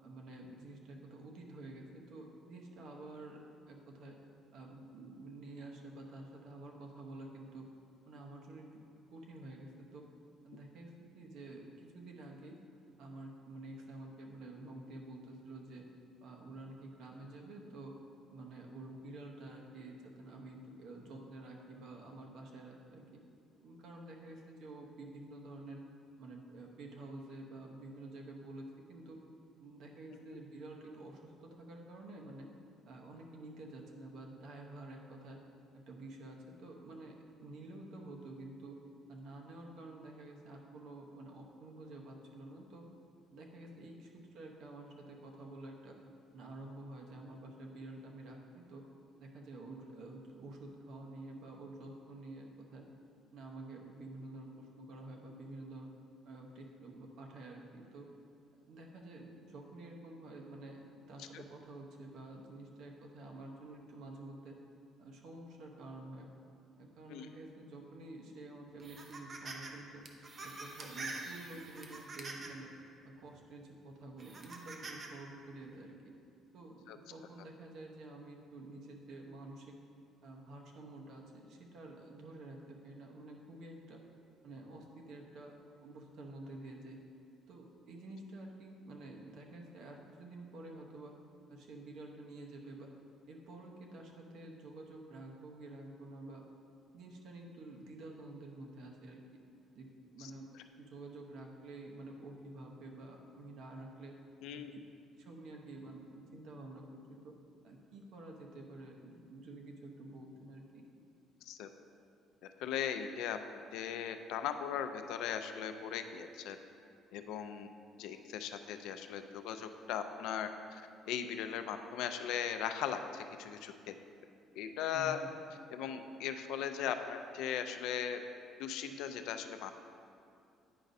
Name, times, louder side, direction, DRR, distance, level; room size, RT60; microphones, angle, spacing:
voice 1, 0.0-3.4 3.7-4.2 4.5-7.6 8.1-8.8 9.1-10.0 10.4-12.6 13.0-15.8 16.2-17.9 18.3-23.2 23.6-25.8 26.2-29.2 29.6-32.5 32.9-35.4 35.7-38.8 39.1-42.9 43.3-46.0 46.3-48.8 49.2-52.9 53.3-55.9 56.2-58.1 58.7-60.8 61.1-64.6 65.0-66.3 66.8-70.0 70.4-72.7 73.0-76.0 76.5-79.8 80.2-84.0 84.4-85.5 85.8-87.0 87.5-91.1 91.5-92.9 93.3-96.4 96.9-99.2 99.7-100.5 100.8-104.1 104.5-104.6 105.1-107.3 107.6-110.8 124.9-125.3, right 2 dB, 60° right, 0 dB, 0.9 m, -49 dB
sound 1, 68.8-69.7 70.1-72.6 73.3-73.4 74.2-75.1, right 3 dB, 30° right, 0.6 m, -45 dB
voice 2, 100.2-100.6 104.4-104.7 111.4-111.7 112.6-113.4 113.7-116.6 117.1-117.7 118.0-123.9 124.6-125.2 125.7-128.2 128.6-129.7, left 8 dB, 85° left, 8 dB, 0.4 m, -38 dB
9.5 x 5.1 x 2.7 m, 2.5 s
cardioid pair, 135°, 0 cm